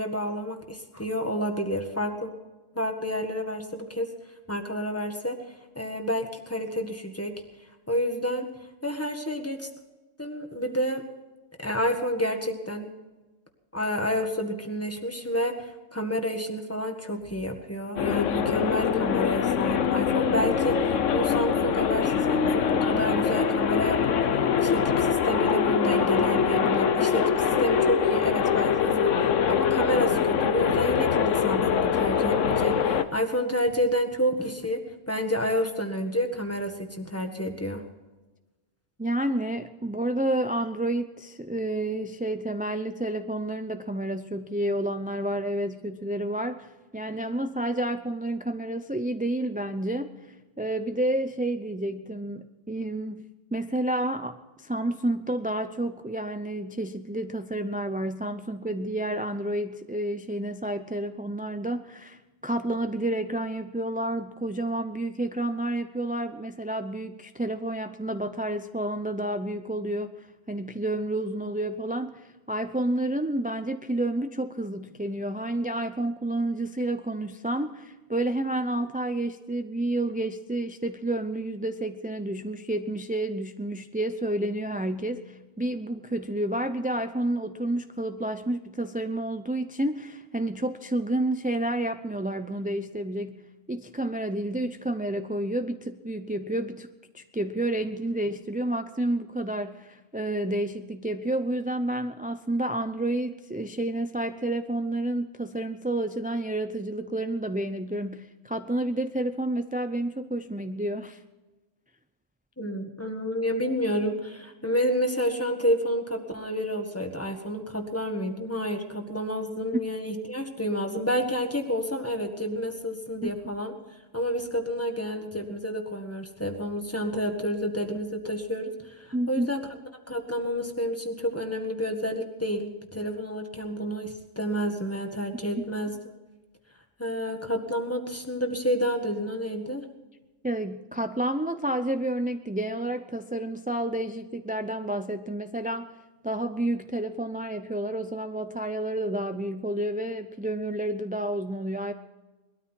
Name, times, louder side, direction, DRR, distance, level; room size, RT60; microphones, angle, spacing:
voice 1, 0.0-2.3 2.7-4.1 4.5-5.4 5.7-7.4 7.9-8.5 8.8-9.7 10.2-11.0 11.6-12.9 13.7-37.8 112.6-123.7 124.1-129.6 130.1-135.9 137.0-139.8, equal, 10° left, 5 dB, 1.7 m, -29 dB
sound 1, 18.0-33.0, left 7 dB, 75° left, 1.2 m, -23 dB
voice 2, 39.0-50.1 50.6-93.4 93.7-96.9 97.1-111.2 129.1-129.5 135.6-135.7 140.4-145.9 146.2-151.9, right 1 dB, 10° right, 8 dB, 0.4 m, -30 dB
20.5 x 13.0 x 4.5 m, 1.1 s
omnidirectional pair, 1.3 m